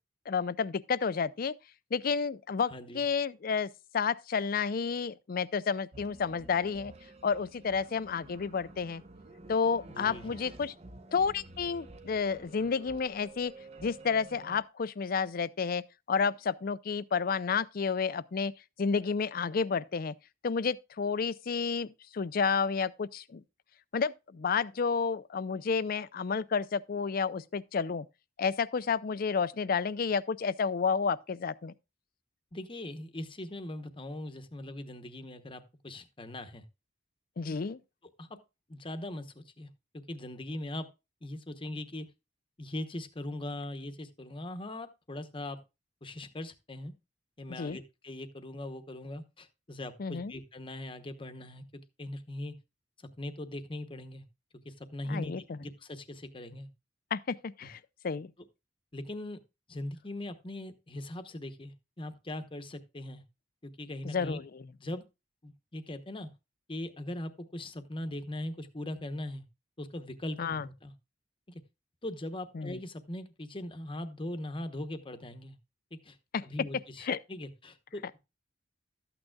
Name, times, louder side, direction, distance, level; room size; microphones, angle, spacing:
voice 1, 0.3-1.5 1.9-6.9 7.2-9.0 9.5-10.7 11.1-13.5 13.8-15.8 16.1-18.5 18.8-20.1 20.4-23.4 23.9-28.1 28.4-31.7 37.4-37.8 47.6-47.8 50.0-50.3 55.1-55.6 57.1-58.3 64.0-64.4 70.4-70.6 72.5-72.8 76.3-76.4 77.0-77.2, left 5 dB, 50° left, 0.5 m, -31 dB
voice 2, 2.7-3.0 9.9-10.3 32.5-36.6 37.4-37.5 38.2-38.4 38.7-39.7 39.9-40.9 41.2-42.1 42.6-45.6 46.0-46.9 47.4-52.5 53.2-54.2 54.6-56.7 58.9-59.4 59.7-63.2 63.6-64.4 64.8-65.0 65.4-66.3 66.7-69.4 69.8-70.9 71.5-71.6 72.0-75.6 75.9-76.2 76.4-78.2, left 1 dB, 30° left, 0.9 m, -40 dB
sound 1, 5.9-14.6, right 2 dB, 35° right, 0.7 m, -51 dB
13.0 x 8.9 x 2.3 m
head